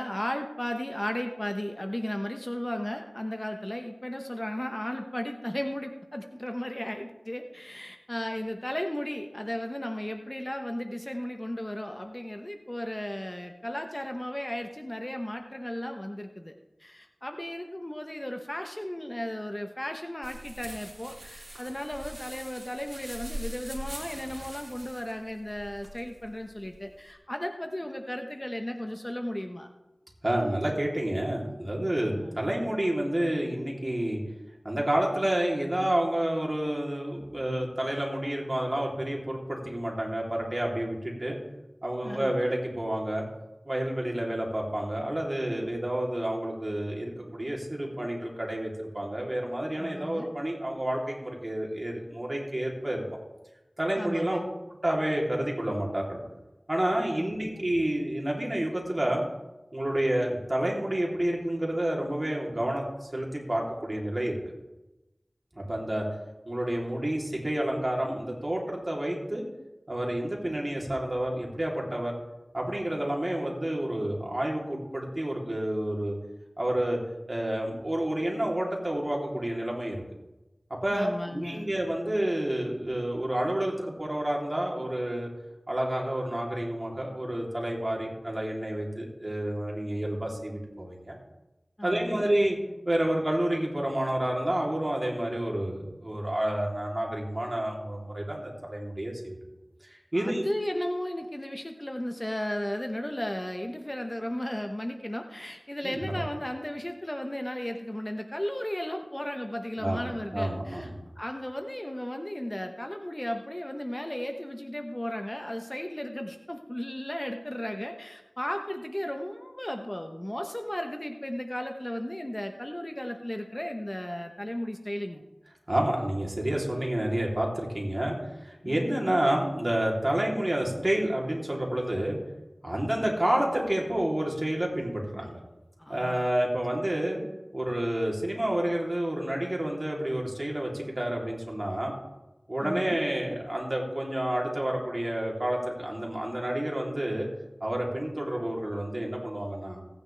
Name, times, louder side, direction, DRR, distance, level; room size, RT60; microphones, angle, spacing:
voice 1, 0.0-16.5 16.8-29.7 32.2-32.4 42.0-42.3 49.8-50.3 53.9-54.5 57.2-57.6 80.9-81.7 91.8-92.3 100.1-110.9 111.2-125.2 128.6-128.9 135.8-136.3 142.6-143.0, left 1 dB, 25° left, 4 dB, 1.1 m, -35 dB
Plastic Bag, 20.2-27.1, right 1 dB, 60° right, 3.3 m, -42 dB
voice 2, 30.2-34.2 34.6-41.4 41.8-43.2 43.7-53.0 53.8-54.4 54.8-56.2 56.7-59.2 59.7-64.4 65.6-66.1 66.5-69.4 69.9-72.1 72.5-76.2 76.6-77.0 77.3-80.0 80.8-85.3 85.7-91.2 91.8-92.6 92.9-99.4 99.8-100.5 105.8-106.2 109.8-110.1 110.3-110.9 125.7-132.2 132.6-135.3 135.9-137.2 137.5-141.9 142.5-147.3 147.6-149.8, right 1 dB, 35° right, -2 dB, 3.5 m, -29 dB
17.5 x 9.6 x 3.5 m, 1.0 s
wide cardioid pair, 45°, 0 cm